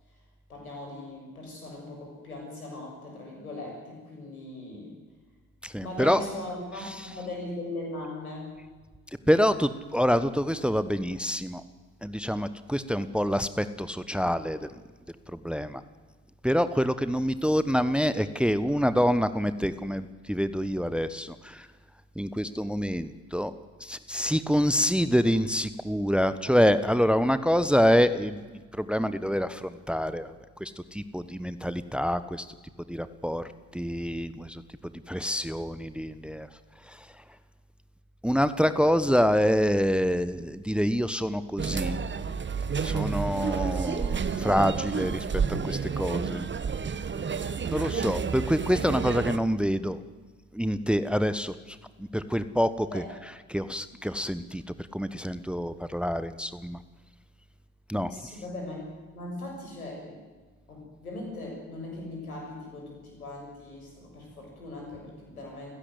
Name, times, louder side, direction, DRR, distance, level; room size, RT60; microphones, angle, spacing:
voice 1, 0.5-5.0 5.8-8.5 52.9-53.1 57.9-58.8 59.1-60.2 60.7-65.7, left 2 dB, 85° left, 0 dB, 6.9 m, -39 dB
voice 2, 5.6-6.2 6.7-7.2 9.3-11.6 12.0-14.7 15.3-15.8 16.4-21.7 22.2-23.5 23.8-28.4 28.7-30.3 30.6-32.5 32.9-33.4 33.7-34.6 35.1-36.5 36.9-37.0 38.2-42.0 42.8-45.2 45.6-46.5 47.7-50.0 50.5-51.5 52.1-54.6 54.9-56.8 57.9-58.1, equal, ahead, 13 dB, 1.2 m, -26 dB
sound 1, 41.6-49.4, right 6 dB, 25° right, 1.5 m, -30 dB
29.0 x 16.5 x 7.9 m, 1.4 s
figure-of-eight pair, 50°, 43 cm